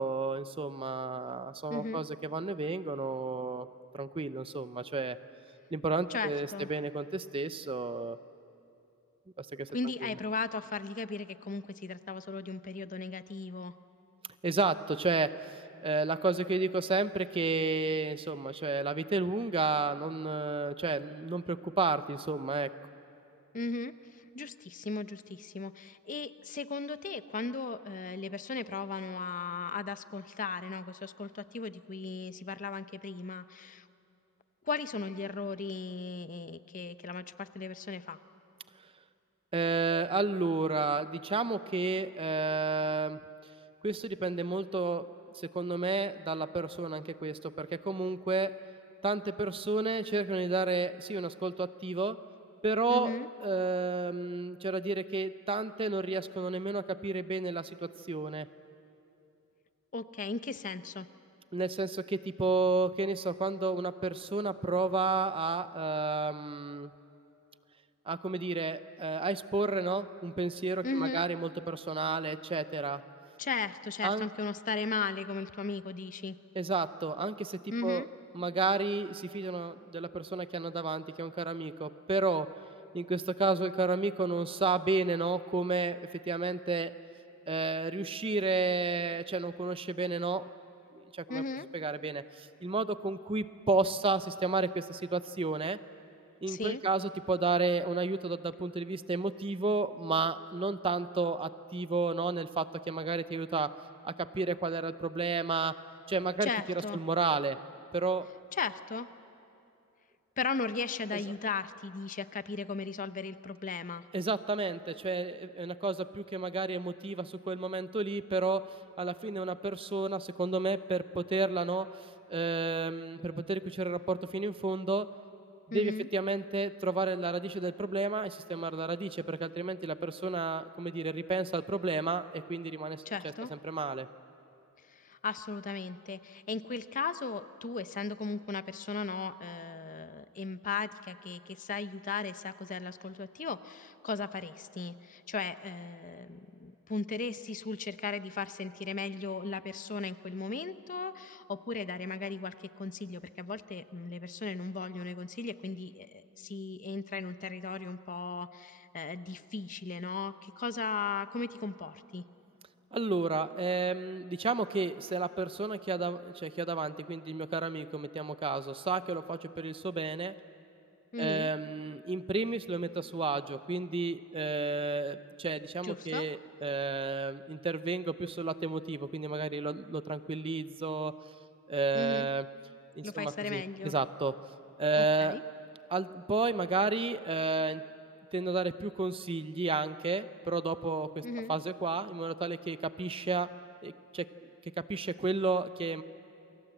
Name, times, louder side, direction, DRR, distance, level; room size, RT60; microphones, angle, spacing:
voice 1, 0.0-3.7 3.9-5.2 5.7-8.2 9.4-9.7 10.0-10.1 14.4-22.7 39.5-43.2 43.8-45.1 45.3-48.5 49.0-52.2 52.6-53.1 53.4-58.5 61.5-66.9 68.1-73.0 74.0-74.3 76.6-78.1 78.3-82.5 82.9-86.0 86.3-86.9 87.5-90.4 90.9-91.4 91.7-95.8 96.4-103.7 104.0-105.7 106.1-107.6 107.9-108.3 114.1-118.6 119.0-125.1 125.7-134.1 162.9-170.3 171.2-181.1 181.7-182.5 182.9-184.3 184.8-185.4 185.9-187.8 188.3-193.5 193.8-194.2 194.9-196.0, right 3 dB, 25° right, 14 dB, 0.6 m, -32 dB
voice 2, 1.7-2.0 6.1-6.7 9.7-13.7 23.5-33.9 34.6-38.2 52.9-53.3 59.9-61.1 70.8-71.2 73.4-76.4 77.7-78.1 91.3-91.7 96.4-96.8 106.4-107.0 108.5-109.1 110.4-114.0 125.7-126.1 133.1-133.5 134.9-162.2 171.1-171.5 175.8-176.3 181.9-182.3 183.0-183.9 185.0-185.4 191.2-191.6, left 4 dB, 35° left, 13 dB, 0.7 m, -37 dB
29.0 x 23.5 x 8.0 m, 2.8 s
head